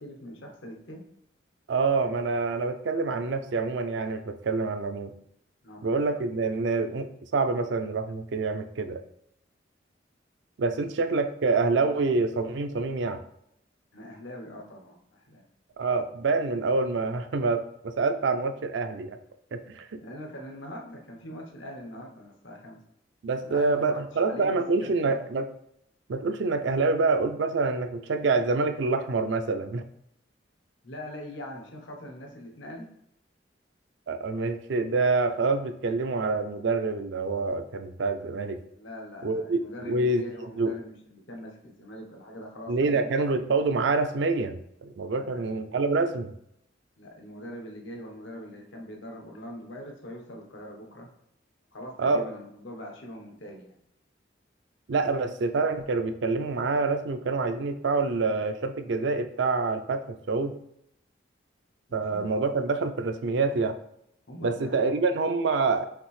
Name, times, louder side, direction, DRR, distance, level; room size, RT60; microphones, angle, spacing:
voice 1, 0.0-1.0 5.6-5.9 13.9-15.4 20.0-22.8 23.4-25.2 30.8-32.9 38.7-43.2 45.1-45.6 47.0-51.1 51.7-53.8 61.9-62.3 64.3-64.8, equal, 85° left, 1 dB, 1.0 m, -42 dB
voice 2, 1.7-5.1 5.8-9.0 10.6-13.2 15.8-19.2 19.5-20.0 23.2-25.5 26.1-29.8 34.1-38.6 39.2-40.8 42.7-46.3 52.0-52.2 54.9-60.5 61.9-63.8 64.4-65.9, right 3 dB, 70° right, 9 dB, 0.4 m, -26 dB
5.8 x 2.7 x 3.2 m, 0.76 s
head